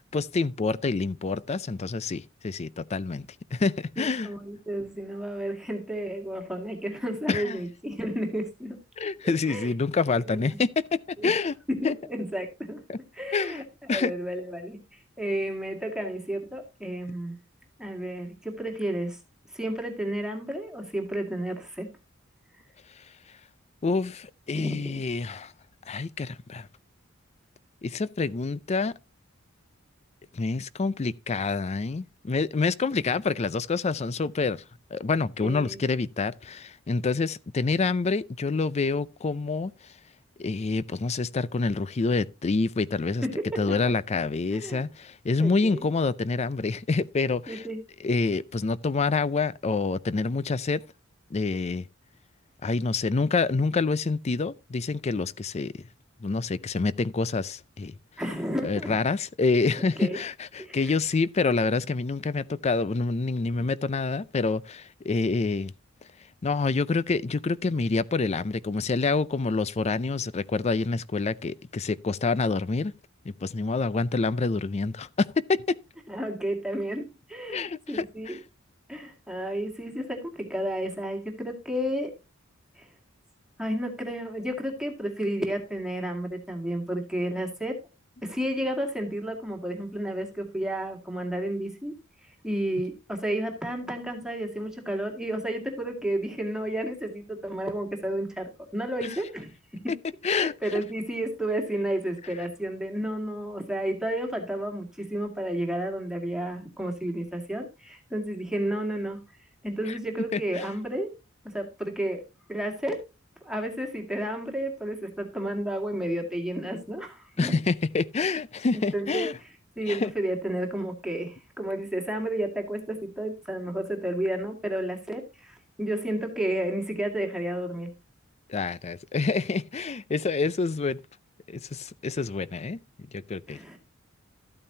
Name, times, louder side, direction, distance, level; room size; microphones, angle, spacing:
voice 1, 0.1-3.3 3.5-4.3 7.3-7.6 9.0-11.5 11.8-11.9 12.9-13.0 13.3-13.6 13.9-14.1 23.8-25.5 25.9-26.7 27.8-28.9 30.3-34.6 34.9-39.7 40.4-43.2 43.6-47.7 48.0-50.8 51.3-51.9 52.6-55.7 56.2-57.9 58.6-65.7 66.4-72.9 73.4-75.6 77.5-78.4 100.2-100.5 110.3-110.6 117.4-119.4 119.9-120.1 128.5-131.0 131.5-132.8 133.1-133.6, left 4 dB, 30° left, 0.4 m, -27 dB
voice 2, 4.0-8.8 9.2-9.7 10.1-10.6 11.2-11.4 11.7-12.8 13.1-17.4 17.8-19.2 19.5-21.9 24.5-25.0 35.4-35.8 43.2-43.9 44.5-44.8 45.4-45.9 47.5-47.8 58.2-59.0 60.0-60.2 60.6-61.0 76.1-78.4 78.9-82.1 82.8-82.9 83.6-87.8 88.2-92.0 92.2-100.0 100.3-109.2 109.6-111.1 111.4-112.2 112.5-113.0 113.4-117.6 118.7-119.3 119.8-127.9 133.5-133.8, right 1 dB, 5° right, 2.1 m, -32 dB
13.0 x 8.8 x 2.7 m
head